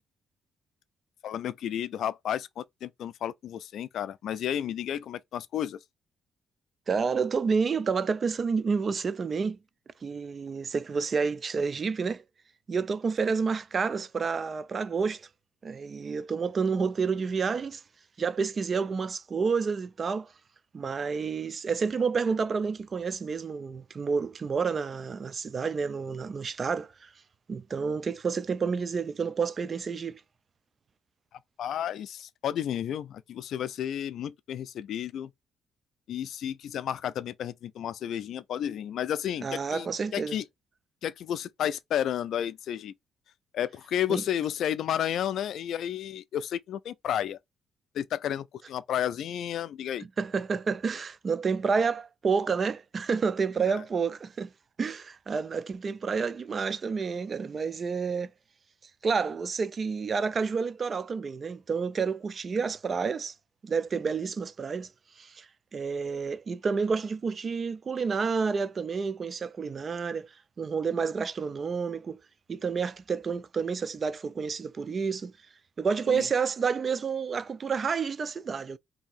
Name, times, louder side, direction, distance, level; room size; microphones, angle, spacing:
voice 1, 1.2-5.8 31.6-35.3 36.1-39.9 40.1-40.4 41.0-42.9 43.5-47.4 47.9-50.0 53.7-53.8 76.1-76.3, left 10 dB, 70° left, 0.3 m, -32 dB
voice 2, 6.9-9.6 10.0-12.2 12.7-15.3 15.6-17.8 18.2-20.3 20.7-27.1 27.5-30.2 39.4-40.4 44.1-44.2 50.2-54.5 54.8-58.3 59.0-63.3 63.6-64.9 65.2-65.5 65.7-72.2 72.5-75.3 75.8-78.8, right 5 dB, 40° right, 0.3 m, -29 dB
2.7 x 2.7 x 3.9 m
cardioid pair, 90°, 0 cm